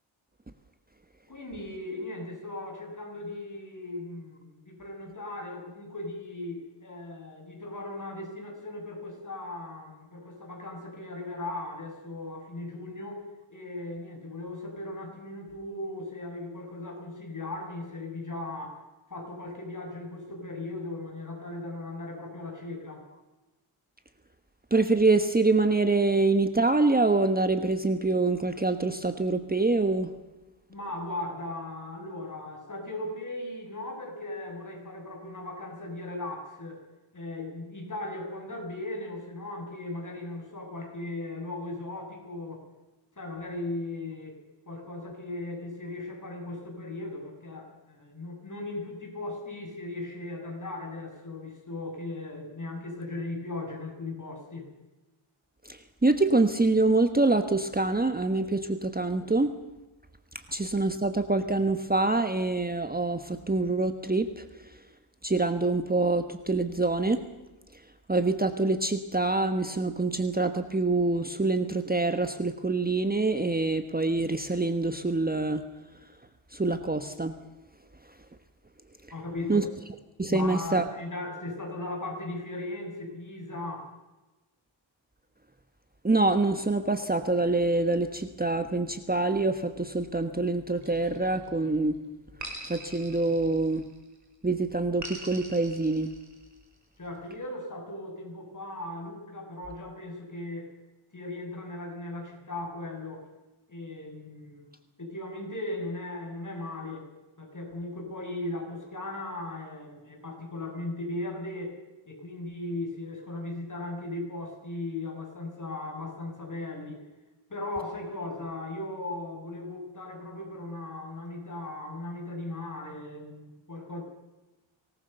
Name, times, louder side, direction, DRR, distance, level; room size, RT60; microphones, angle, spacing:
voice 1, 1.3-13.2 13.5-18.8 19.1-23.1 30.7-36.8 37.1-42.7 43.2-44.4 44.7-54.7 79.1-79.6 80.3-83.9 97.0-100.7 101.1-103.2 103.7-104.7 105.0-107.1 107.4-111.8 112.1-117.0 117.5-124.0, left 2 dB, 40° left, 1 dB, 7.5 m, -37 dB
voice 2, 24.7-30.1 55.6-59.6 60.5-64.8 65.2-67.2 67.7-75.6 76.5-77.3 78.0-78.2 79.0-79.1 79.5-79.6 80.2-80.8 86.0-92.0 92.6-93.9 94.4-96.2, right 2 dB, 20° right, 8 dB, 1.3 m, -25 dB
sound 1, 90.8-91.7 92.4-94.1 95.0-96.7, right 1 dB, 35° right, 5.7 m, -43 dB
25.0 x 19.5 x 6.9 m, 1.1 s
wide cardioid pair, 95°, 48 cm